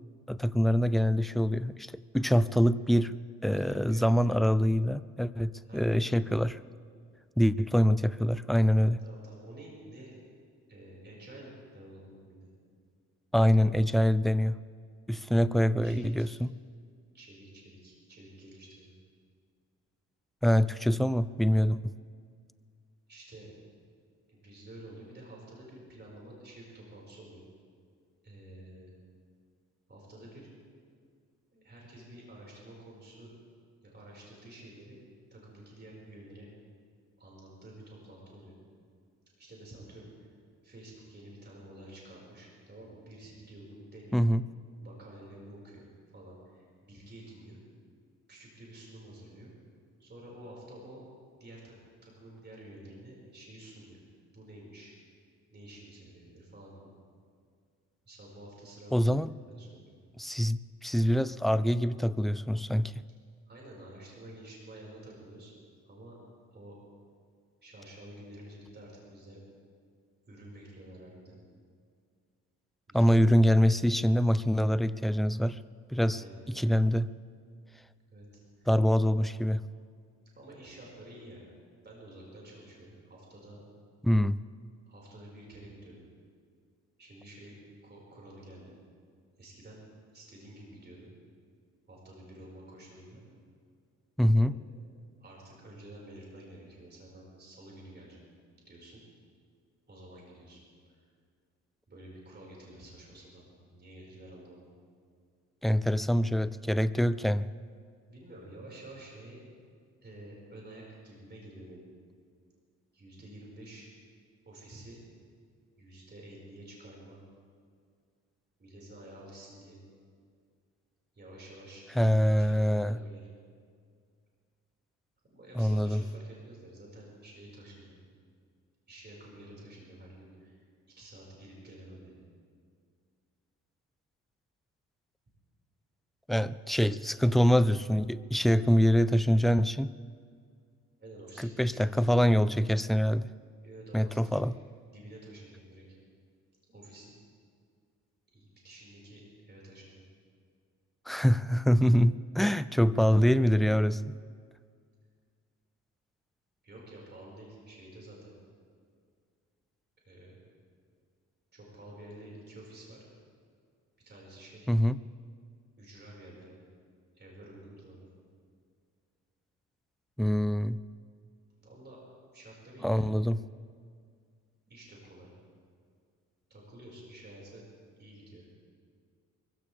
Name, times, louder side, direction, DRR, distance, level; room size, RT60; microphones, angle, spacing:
voice 1, 0.3-3.1 3.4-6.5 7.4-9.0 13.3-14.6 15.1-16.5 20.4-21.9 44.1-44.4 58.9-59.3 60.2-62.9 72.9-75.6 75.9-77.1 78.7-79.6 84.0-84.4 94.2-94.5 105.6-107.5 122.0-123.0 125.6-126.0 136.3-139.9 141.4-143.3 143.9-144.5 151.1-154.0 164.7-165.0 170.2-170.8 172.8-173.4, equal, ahead, 14 dB, 0.3 m, -25 dB
voice 2, 3.5-4.0 5.6-6.3 9.0-10.2 10.7-12.5 15.8-16.3 17.1-18.9 23.1-23.5 24.3-27.4 28.2-28.9 29.9-30.5 31.5-33.3 33.8-35.0 35.3-36.5 37.2-38.5 39.4-40.3 40.6-44.3 44.8-45.9 46.1-47.6 48.3-49.5 50.0-51.0 51.4-51.8 52.0-54.0 54.3-54.9 55.5-56.9 58.1-59.2 59.5-59.9 63.5-65.5 65.9-66.2 66.5-66.8 67.6-69.4 70.3-71.4 72.9-73.3 76.1-76.4 78.1-78.7 79.0-79.2 80.4-81.5 81.8-83.6 84.9-86.0 87.0-88.8 89.4-89.8 90.1-91.1 91.9-93.2 94.4-98.2 98.7-99.0 99.9-100.6 101.9-104.7 108.1-109.4 110.0-111.9 112.9-113.9 114.5-115.0 115.8-117.2 118.6-119.8 121.1-121.8 122.2-123.3 125.2-128.0 128.9-130.6 131.0-132.2 141.0-142.0 143.6-144.4 144.9-145.9 146.7-147.2 148.3-150.0 156.6-158.3 160.1-160.4 161.5-163.0 164.1-164.7 165.8-166.6 167.1-168.1 171.6-172.0 172.3-173.1 174.7-175.3 176.5-177.6 178.0-178.5, right 1 dB, 35° right, -4 dB, 5.3 m, -50 dB
24.0 x 15.5 x 3.5 m, 2.1 s
cardioid pair, 90°, 30 cm